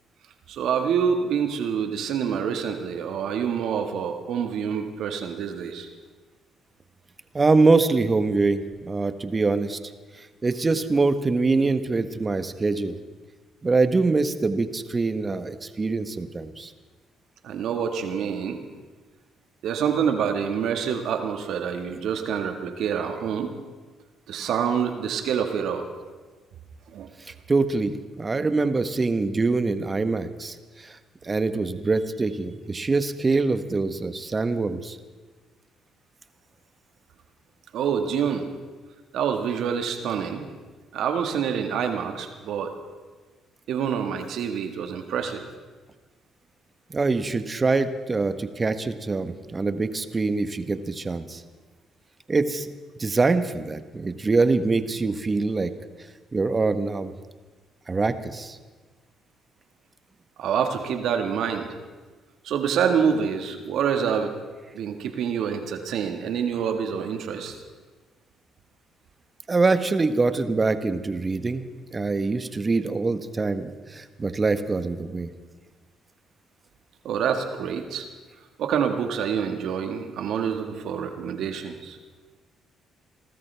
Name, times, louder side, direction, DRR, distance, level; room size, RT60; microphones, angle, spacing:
voice 1, 0.5-5.9 17.4-18.6 19.6-23.5 24.3-25.9 26.9-27.1 37.7-38.5 39.1-40.5 40.9-42.7 43.7-45.4 60.4-61.7 62.4-64.3 64.7-67.5 77.0-78.1 78.6-82.0, right 7 dB, 70° right, 5 dB, 1.7 m, -26 dB
voice 2, 7.3-9.8 10.2-13.0 13.6-16.7 27.2-27.9 28.2-31.0 31.2-35.0 46.9-51.4 52.3-52.7 53.0-55.7 56.3-57.1 57.9-58.6 69.5-75.3, right 3 dB, 30° right, 10 dB, 1.2 m, -24 dB
29.0 x 13.5 x 3.5 m, 1.4 s
hypercardioid pair, 55°, 0 cm